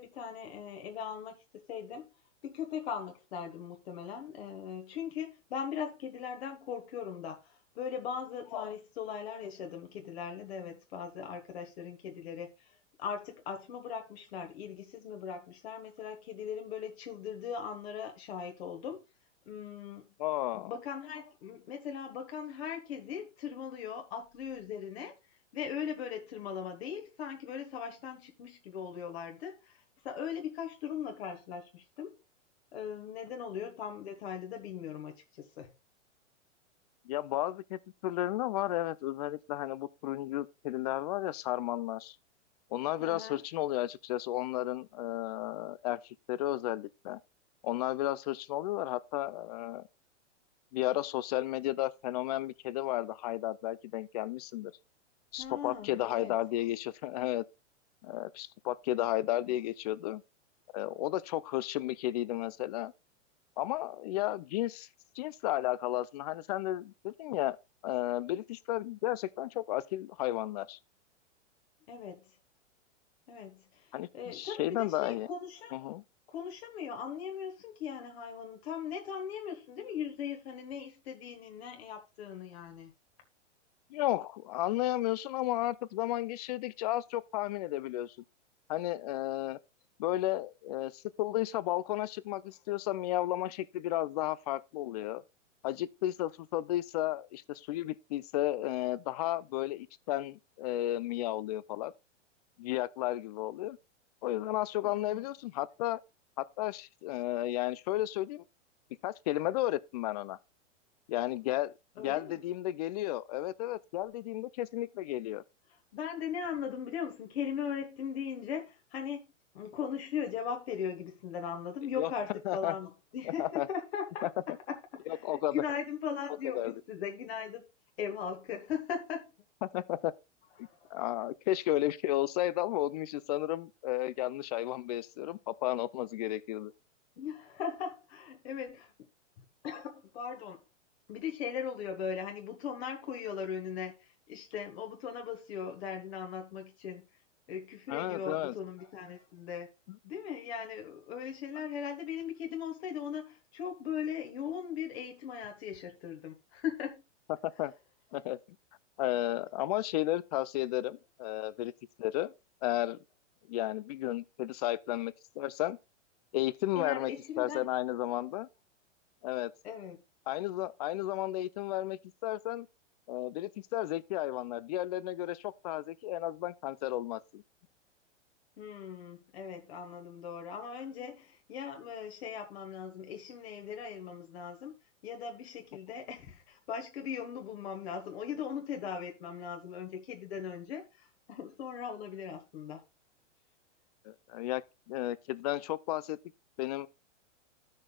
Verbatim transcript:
bir tane e, eve almak isteseydim bir köpek almak isterdim muhtemelen. E, çünkü ben biraz kedilerden korkuyorum da. Böyle bazı talihsiz olaylar yaşadım kedilerle de, evet, bazı arkadaşların kedileri artık aç mı bırakmışlar, ilgisiz mi bırakmışlar? Mesela kedilerin böyle çıldırdığı anlara şahit oldum. Hmm, Aa, Bakan her mesela bakan herkesi tırmalıyor, atlıyor üzerine ve öyle böyle tırmalama değil, sanki böyle savaştan çıkmış gibi oluyorlardı. Mesela öyle birkaç durumla karşılaşmıştım. Ee, neden oluyor tam detaylı da bilmiyorum açıkçası. ya bazı kedi türlerinde var, evet, özellikle hani bu turuncu kediler var ya, sarmanlar. Onlar Hı biraz hı. hırçın oluyor açıkçası, onların e, erkekleri özellikle. Onlar biraz hırçın oluyorlar. Hatta e, bir ara sosyal medyada fenomen bir kedi vardı, Haydar, belki denk gelmişsindir. Psikopat Ha, kedi Haydar evet. diye geçiyordu. Evet, e, psikopat kedi Haydar diye geçiyordu. E, o da çok hırçın bir kediydi mesela. Ama ya cins cinsle alakalı aslında. Hani sen de dedin ya, e, Britishler gerçekten çok asil hayvanlar. Evet. Evet. Hani E, tabii bir de şeyden daha şey iyi. konuşa, Hı hı. konuşamıyor. Anlayamıyorsun ki yani hayvanın. Tam net anlayamıyorsun değil mi? Yüzde yüz hani ne istediğini, ne yaptığını yani. Yok, anlayamıyorsun ama artık zaman geçirdikçe az çok tahmin edebiliyorsun. Hani e, böyle e, sıkıldıysa, balkona çıkmak istiyorsa miyavlama şekli biraz daha farklı oluyor. Acıktıysa, susadıysa, işte suyu bittiyse e, daha böyle içten e, miyavlıyor falan. Ciyaklar gibi oluyor. O yüzden az çok anlayabiliyorsun. Hatta hatta ş- e, yani şöyle söyleyeyim, birkaç kelime de öğrettim ben ona. Yani gel Öyle gel mi? dediğimde geliyor. Evet, evet, gel dediğimde kesinlikle geliyor. Ben de ne anladım biliyor musun? Kelime öğrettim deyince hani konuşuyor, cevap veriyor gibisinden anladım. Yok Yok. artık falan. Yok, o kadar. Günaydın falan O diyormuş kadardı. size. Günaydın ev halkı. Aa, keşke öyle bir şey olsaydı ama onun için sanırım e, yanlış hayvan besliyorum. Papağan olması gerekirdi. Evet. Pardon. Bir de şeyler oluyor böyle hani butonlar koyuyorlar önüne. İşte o butona basıyor derdini anlatmak için. E, küfür Evet, ediyor evet. butonun bir tanesinde. Değil mi? Yani öyle şeyler herhalde benim bir kedim olsaydı ona çok böyle yoğun bir eğitim hayatı yaşatırdım. Ee, ama şeyleri tavsiye ederim. E, Britifleri. Eğer yani bir gün kedi sahiplenmek istersen, eğitim Eğer vermek istersen eşimden aynı zamanda, evet, evet. aynı za- aynı zamanda eğitim vermek istersen, e, Britishler zeki hayvanlar. Diğerlerine göre çok daha zeki. En azından kanser olmazsın. Hmm, evet anladım doğru ama önce ya e, şey yapmam lazım, eşimle evleri ayırmamız lazım ya da bir şekilde başka bir yolunu bulmam lazım. O ya da onu tedavi etmem lazım önce, kediden önce. Sonra olabilir aslında. Ya, e, kediden çok bahsettik. Benim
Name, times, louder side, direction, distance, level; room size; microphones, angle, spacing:
voice 1, 0.0-2.0 2.4-19.0 19.5-20.0 20.5-25.1 25.5-32.2 32.7-35.7 43.0-43.4 55.4-56.3 71.9-72.2 73.3-75.9 76.3-82.9 104.8-105.2 112.0-112.4 115.9-119.2 119.5-124.3 124.7-124.8 125.1-127.6 128.0-129.3 130.6-131.0 137.2-138.9 139.6-140.6 141.1-147.0 147.5-149.7 150.0-157.0 166.7-167.7 169.6-170.0 178.6-184.7 185.0-192.8, left 8 dB, 55° left, 1.6 m, -39 dB
voice 2, 20.2-20.7 37.1-42.2 42.7-47.2 47.6-49.8 50.7-54.7 55.3-57.4 58.0-60.2 60.7-62.9 63.6-64.9 65.2-67.6 67.8-70.8 73.9-75.3 75.7-76.0 83.9-88.2 88.7-89.6 90.0-95.2 95.6-101.9 102.6-103.8 104.2-106.0 106.4-108.4 109.0-110.4 111.1-115.4 121.8-122.7 123.2-123.7 125.1-125.6 126.5-126.8 129.6-130.1 130.6-136.7 147.9-148.5 149.9-150.0 157.4-157.7 158.1-158.4 159.0-161.7 162.0-162.3 162.6-163.0 163.5-165.8 166.3-167.1 167.4-168.5 169.2-169.5 170.3-172.7 173.1-177.4 194.1-194.6 194.9-196.2 196.6-196.9, left 15 dB, 35° left, 0.4 m, -33 dB
14.5 x 6.4 x 2.3 m
hypercardioid pair, 125°, 37 cm